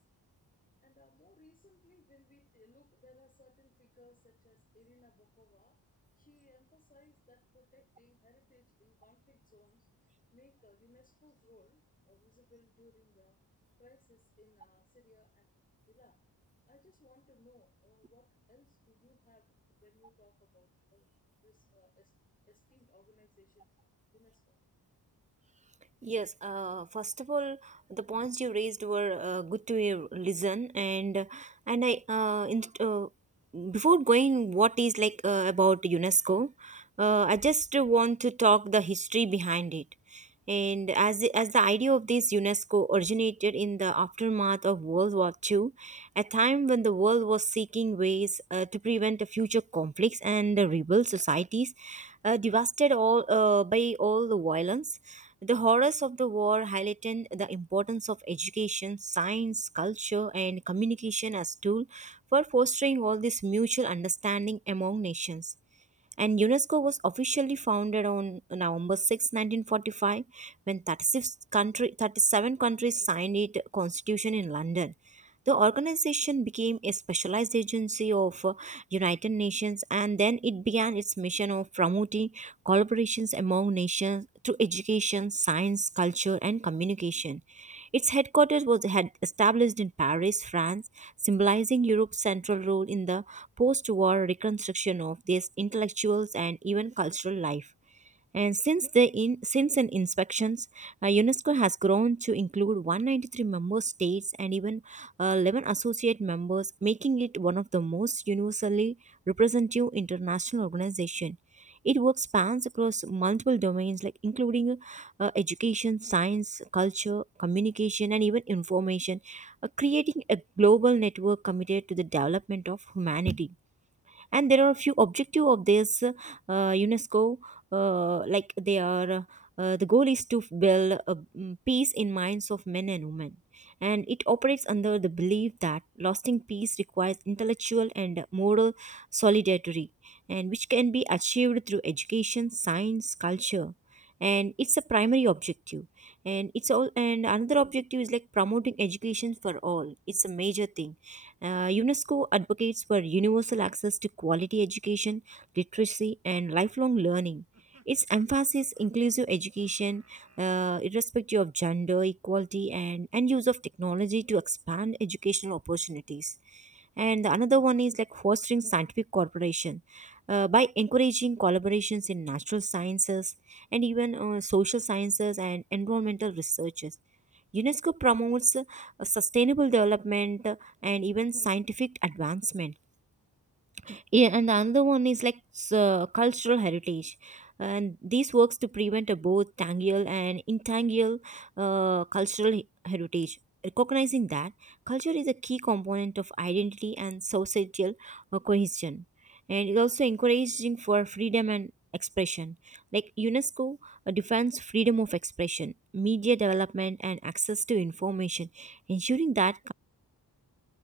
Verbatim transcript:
And uh, more recently, when we t- look, there are certain figures such as Irina Bokova. She emphasized that protecting heritage in conflict zones make uh, UNESCO's role uh, visible during the crisis in uh, Syria and Iraq. I just want to know uh, what else do you have when you talk about uh, this uh, es- esteemed organization, UNESCO? Yes, uh, first of all, the points you raised were uh, good to hear, listen, and and I uh, in, uh, before going what is like uh, about UNESCO, uh, I just want to talk the history behind it. And as the, as the idea of this UNESCO originated in the aftermath of World War Two, a time when the world was seeking ways uh, to prevent future conflicts and rebel societies uh, devastated all uh, by all the violence. The horrors of the war highlighted the importance of education, science, culture, and communication as tool for fostering all this mutual understanding among nations. And UNESCO was officially founded on November sixth, nineteen forty-five, when thirty-six country, thirty-seven countries signed its constitution in London. The organization became a specialized agency of uh, United Nations, and then it began its mission of promoting collaborations among nations through education, science, culture, and communication. Its headquarters was had established in Paris, France, symbolizing Europe's central role in the post-war reconstruction of these intellectuals and even cultural life. And since the in, since an inspections, uh, UNESCO has grown to include one hundred ninety-three member states and even uh, eleven associate members, making it one of the most universally representative international organization. It work spans across multiple domains, like including uh, education, science, culture, communication, and even information, uh, creating a global network committed to the development of humanity. And there are a few objective of this uh, UNESCO, uh, like they are uh, the goal is to build a mm, peace in minds of men and women, and it operates under the belief that lasting peace requires intellectual and moral solidarity, and which can be achieved through education, science, culture, and it's a primary objective. And it's all, and another objective is like promoting education for all. It's a major thing. uh, UNESCO advocates for universal access to quality education, literacy, and lifelong learning. Its emphasis inclusive education, uh, irrespective of gender, equality, and, and use of technology to expand educational opportunities. And the another one is like fostering scientific cooperation uh, by encouraging collaborations in natural sciences and even uh, social sciences and environmental researches. UNESCO promotes uh, sustainable development uh, and even scientific advancement. Yeah, and the other one is like s- uh, cultural heritage, and these works to prevent a both tangible and intangible uh, cultural he- heritage, recognizing that culture is a key component of identity and societal uh, cohesion. And it also encouraging for freedom and expression, like UNESCO uh, defends freedom of expression, media development, and access to information, ensuring that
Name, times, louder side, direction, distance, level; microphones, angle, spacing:
voice 1, 0.8-5.8 6.2-9.9 10.3-13.4 13.8-15.5 15.9-16.2 16.7-21.1 21.4-22.1 22.4-24.6, left 2 dB, 20° left, 5.3 m, -64 dB
voice 2, 26.0-33.1 33.5-39.8 40.1-65.5 66.2-74.9 75.5-97.7 98.3-109.0 109.3-111.4 111.8-123.5 124.2-143.7 144.2-157.4 157.9-166.7 167.0-176.9 177.5-182.7 183.9-193.4 193.6-199.0 199.5-201.7 202.0-209.7, right 4 dB, 20° right, 0.4 m, -28 dB
Bird / Wind, 36.5-43.6, equal, ahead, 4.9 m, -64 dB
sound 1, 157.5-160.8, right 3 dB, 35° right, 7.4 m, -63 dB
cardioid pair, 65°, 41 cm